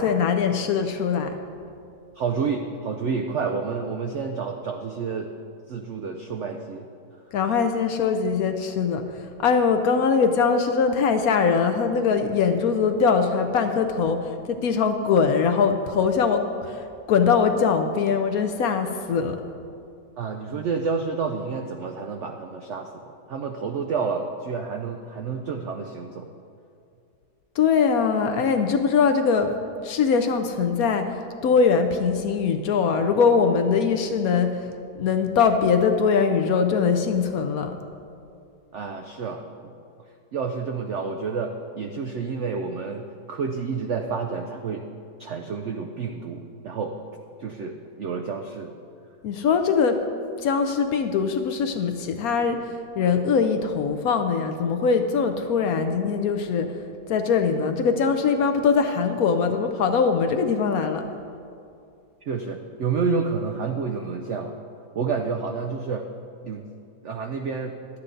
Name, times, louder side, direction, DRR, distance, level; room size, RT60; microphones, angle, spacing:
voice 1, 0.0-1.3 7.3-9.0 9.4-19.4 27.6-29.5 29.8-31.1 31.4-34.5 35.0-37.7 49.2-50.0 50.4-52.6 53.0-56.7 57.1-61.0, left 5 dB, 70° left, 6 dB, 0.9 m, -22 dB
voice 2, 2.2-5.3 5.7-6.9 20.2-23.0 23.3-26.3 38.7-39.4 40.3-44.8 45.2-47.0 47.4-48.7 62.3-64.5 64.9-66.1 66.4-66.6 67.0-67.8, right 5 dB, 80° right, 4 dB, 0.6 m, -29 dB
12.0 x 8.9 x 3.8 m, 2.5 s
omnidirectional pair, 1.9 m